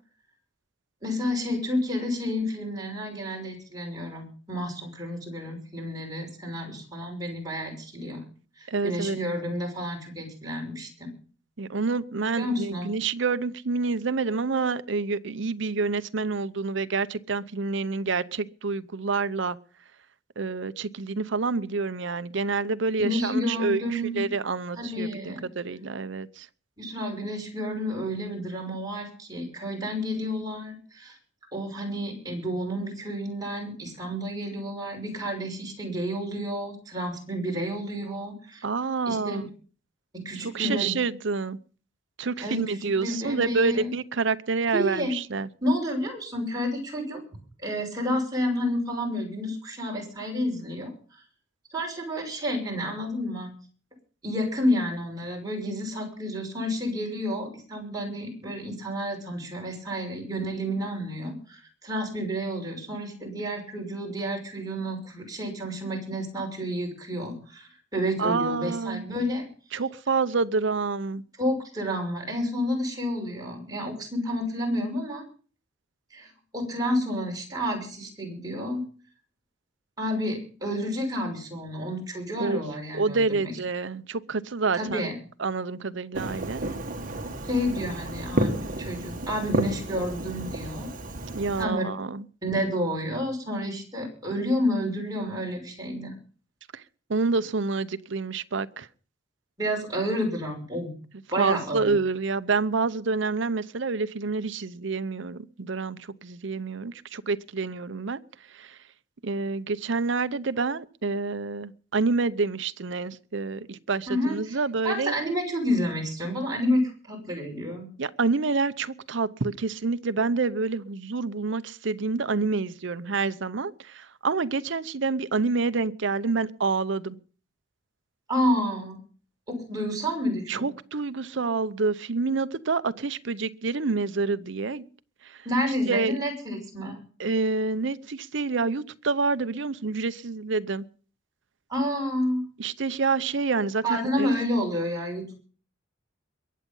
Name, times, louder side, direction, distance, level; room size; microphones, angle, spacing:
voice 1, 1.0-8.2 8.6-11.1 12.4-12.9 23.0-24.3 24.8-25.5 26.8-31.2 31.5-38.6 39.1-39.5 40.1-40.9 42.4-43.9 44.7-45.1 45.6-47.2 47.6-50.9 51.7-53.5 54.2-69.5 71.4-75.2 76.1-78.8 80.0-83.5 84.7-85.2 87.5-90.9 91.6-91.8 92.4-96.1 99.6-100.9 101.3-102.0 114.1-117.9 128.3-129.0 129.5-130.7 135.4-137.0 141.7-142.4 143.8-145.4, equal, 20° right, 6.1 m, -30 dB
voice 2, 8.7-9.2 11.6-19.6 20.4-26.5 38.6-39.4 40.4-41.6 42.2-45.5 68.2-69.0 69.7-71.2 82.4-82.6 82.9-85.1 85.4-86.6 91.3-92.2 97.1-98.9 101.4-108.2 108.6-108.7 109.2-115.1 118.0-127.2 130.5-134.8 135.9-136.1 137.2-140.8 142.6-144.3, right 4 dB, 70° right, 0.7 m, -28 dB
Fireworks, 86.1-91.6, right 1 dB, 45° right, 1.7 m, -31 dB
22.5 x 8.4 x 5.5 m
head